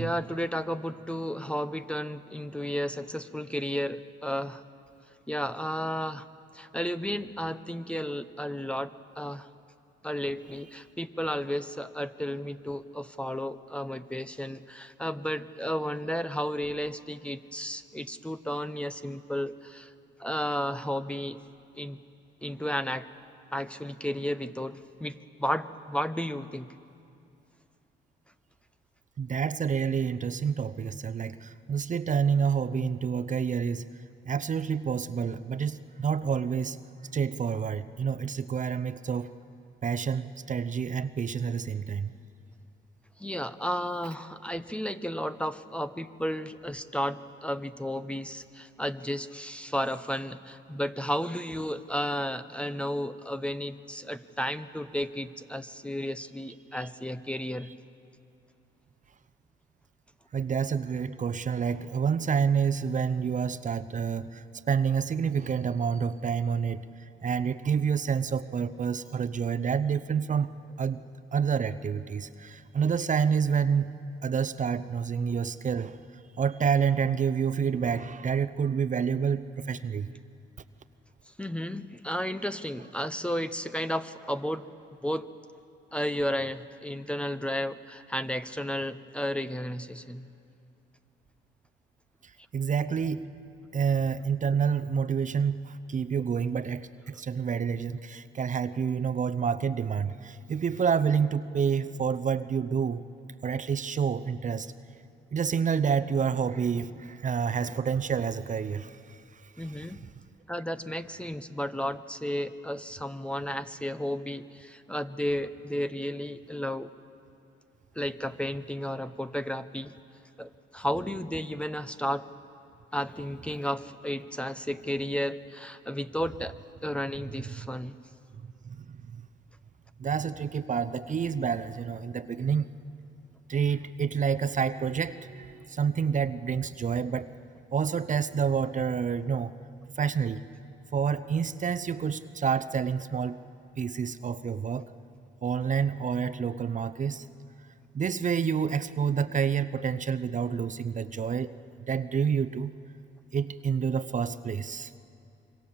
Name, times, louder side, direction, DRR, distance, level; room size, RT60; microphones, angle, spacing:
voice 1, 0.0-4.6 5.3-6.3 6.5-9.5 10.0-19.9 20.2-21.4 21.8-22.0 22.4-23.1 23.5-26.7 43.2-57.7 81.3-84.7 85.0-85.3 85.9-90.3 109.6-110.0 110.5-116.9 118.0-119.9 120.4-122.2 122.9-126.5 126.8-128.0, equal, 5° left, 12 dB, 0.8 m, -33 dB
voice 2, 29.2-33.9 34.2-36.8 37.1-39.3 39.8-42.1 60.3-66.9 67.2-70.5 70.8-71.0 71.3-76.0 76.4-80.1 92.5-93.2 93.7-103.0 103.4-104.7 105.3-109.2 109.6-110.0 128.6-129.0 130.0-132.7 133.5-137.3 137.7-139.5 140.0-140.4 140.9-143.4 143.8-144.9 145.4-147.3 147.9-151.5 151.9-152.7 153.3-154.9, right 6 dB, 40° right, 13 dB, 0.7 m, -28 dB
26.0 x 23.5 x 7.3 m, 2.5 s
cardioid pair, 90°, 20 cm